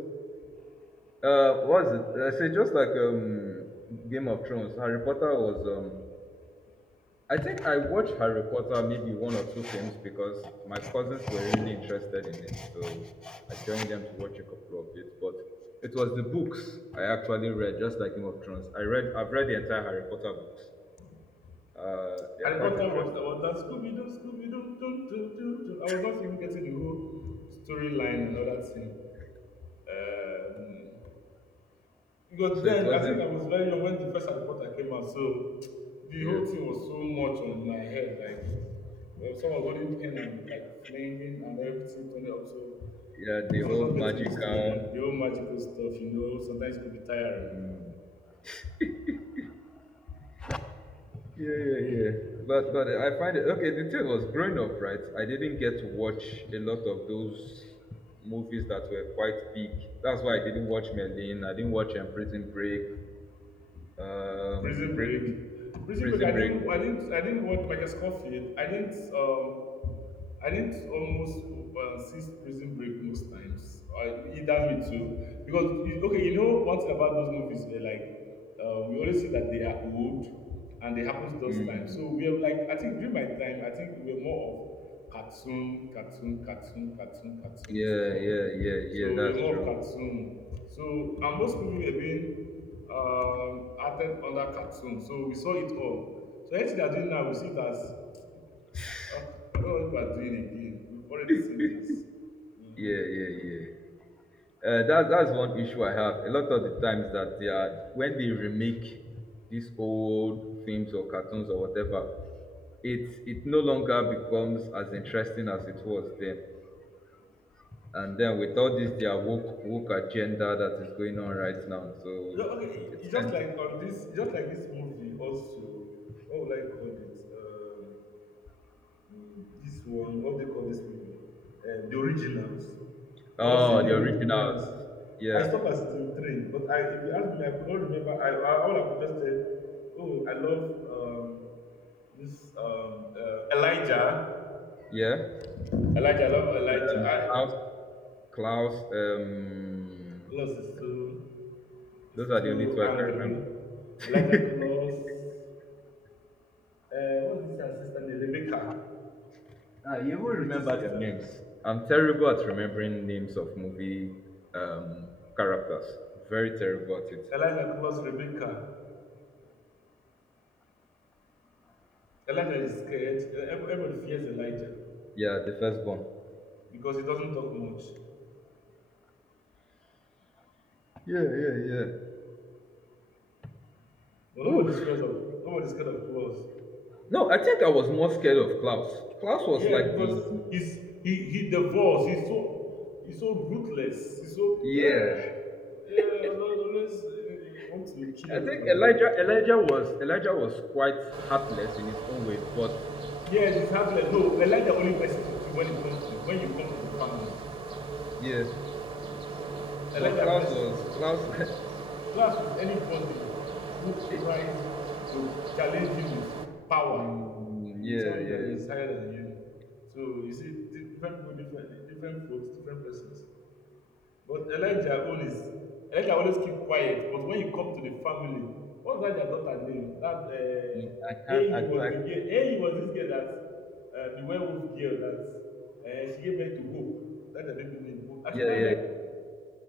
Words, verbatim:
Uh, what was it? I say just like um, Game of Thrones. Harry Potter was um, I think I watched Harry Potter maybe one or two films because my cousins were really interested in it. So I joined them to watch a couple of it. But it was the books I actually read, just like Game of Thrones. I read I've read the entire Harry Potter books. Uh, they're Harry quite Potter was the interesting. one that Scooby Doo, Scooby Doo, doo, doo, doo, doo. I was not even getting the whole storyline and all that thing. Um, because So it then I think I was wasn't very young when the first Harry Potter came out, so the whole yes. thing was so much on my head. Like uh, someone holding pen and like flaming and everything turning up. So Yeah, the I was whole not getting the storyline, magical. the whole magical stuff. You know, sometimes it could be tiring. Mm, yeah, yeah, yeah. But but I find it okay. The thing was growing up, right? I didn't get to watch a lot of those movies that were quite big. That's why I didn't watch Merlin. I didn't watch um, Prison Break. Um, Prison Break, Break. Prison Break. I Prison Break. didn't. I didn't. I didn't watch Michael Scofield. I didn't. Um, I didn't almost uh, see Prison Break most times. I, it does me too. Because you- okay, you know one thing about those movies, they like uh, we always see that they are old and they happen those times. So Mm, we are like I think during my time, I think we were more of cartoon, cartoon, cartoon, cartoon, cartoon. yeah, So yeah, yeah, yeah. so we're That's more of true. cartoon. So and most people were being um, acted under cartoon. So we saw it all. So anything they're doing now, we see it as uh, I don't know what we're doing again. We've already seen this. Mm. Yeah, yeah, yeah. Uh, that, that's one issue I have. A lot of the times that they are when they remake these old films or cartoons or whatever, it it no longer becomes as interesting as it was then. And then with all this their woke woke agenda that is going on right now, so Ju- Okay, it- it's it's just kind like on this, just like this movie. Also, what would I call it? Um, mm, this one, what do they call this movie? Uh, the originals. I was oh seeing the the originals. originals. I Yeah. stopped at season three, but I, if you ask me, I could not remember. I, I all I could just say, oh, I love um, this um, uh, Elijah. Yeah. Elijah, I love Elijah. Um, Klaus, I Klaus, um, lost his soul, those are the only two too I can remember. angry. Elijah Claus. Uh, what's this her sister name? Rebecca. Ah, you will The little remember their sister. names. I'm terrible at remembering names of movie um, characters. Very terrible at it. Elijah Claus, Rebecca. Elijah is scared. Every- Everybody fears Elijah Yeah, the firstborn. because he doesn't talk much. Yeah, yeah, yeah. But nobody's Oof. scared of nobody's scared of Claus. No, I think I was more scared of Klaus. Klaus was Yeah, like because the he's he he divorced. He's so he's so ruthless. He's so yeah. yeah. Yeah, always uh, want to kill I think everybody. Elijah Elijah was Elijah was quite heartless in his own way, but Yes, it's heartless. No, Elijah only messes with you when it comes to when you come to the family. yeah. But Elijah Klaus messes was with Klaus. class with anybody who tries to challenge you with power. Mm, You yeah, tell yeah. that he's higher than you. So you see di- different people, different different folks, different persons. But Elijah always Elijah always keep quiet. But when you come to the family, what's Elijah daughter name? That Mm, uh, I can't. I, Hey was the I girl. Hey was this girl that uh, the werewolf girl that uh, she gave birth to Hope. That's the baby name. Hope. Actually, yeah, that yeah. girl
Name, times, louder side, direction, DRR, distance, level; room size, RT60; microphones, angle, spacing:
voice 1, 1.2-6.0 7.3-10.4 10.7-14.3 14.7-15.3 15.8-20.4 21.8-23.0 25.9-26.0 32.6-33.1 36.2-36.4 40.2-40.6 43.1-44.8 47.5-47.9 48.4-49.5 50.4-50.6 51.4-52.2 52.5-57.7 58.2-59.7 60.0-62.8 64.0-65.1 66.0-66.5 81.5-82.0 87.7-89.7 98.7-99.2 101.3-102.0 102.8-103.7 104.6-108.9 109.5-110.4 110.7-112.1 112.8-116.4 117.9-122.4 123.1-123.3 133.4-134.5 135.2-135.5 144.9-145.3 146.7-147.5 148.3-150.3 152.1-153.3 154.0-154.5 159.8-161.3 161.6-164.1 164.5-165.9 166.3-167.2 175.2-176.0 181.1-181.9 184.4-184.9 187.1-190.4 194.6-195.2 196.0-196.1 197.5-197.7 198.3-202.7 208.2-208.5 210.0-211.5 214.1-214.2 217.0-218.5 230.7-231.9 238.3-238.7, left 1 dB, 5° left, 6 dB, 0.5 m, -29 dB
voice 2, 22.4-27.0 27.7-28.9 29.9-30.9 32.3-35.4 36.1-38.6 39.2-40.6 40.9-42.7 43.5-47.5 51.8-52.0 64.6-65.3 65.9-69.6 70.4-73.6 73.9-75.1 75.5-78.0 78.6-80.2 80.8-84.6 85.1-88.3 89.0-90.3 90.8-92.3 92.9-96.0 96.5-97.8 99.1-99.2 99.5-101.6 102.6-103.0 122.3-125.8 126.3-127.9 129.1-131.2 131.6-132.6 133.4-134.6 135.3-139.4 139.9-141.4 142.1-144.2 145.7-147.3 150.3-151.2 152.4-153.4 154.1-155.0 156.9-158.7 160.2-160.5 160.9-161.0 167.3-168.6 172.3-174.7 176.7-177.8 184.4-186.4 189.6-190.2 190.5-190.8 191.0-192.5 193.0-195.3 195.8-198.7 203.3-207.4 209.9-210.9 212.1-213.2 213.8-214.6 215.1-216.3 216.7-217.1 217.8-219.3 219.9-223.1 224.3-225.3 225.9-228.5 228.8-230.9 231.3-233.3 233.9-235.2 235.8-236.9 237.3-238.7, left 4 dB, 65° left, 7 dB, 2.0 m, -31 dB
sound 1, 201.1-216.5, right 3 dB, 35° right, 1.1 m, -37 dB
13.0 x 11.5 x 9.0 m, 2.3 s
wide cardioid pair, 175°, 17 cm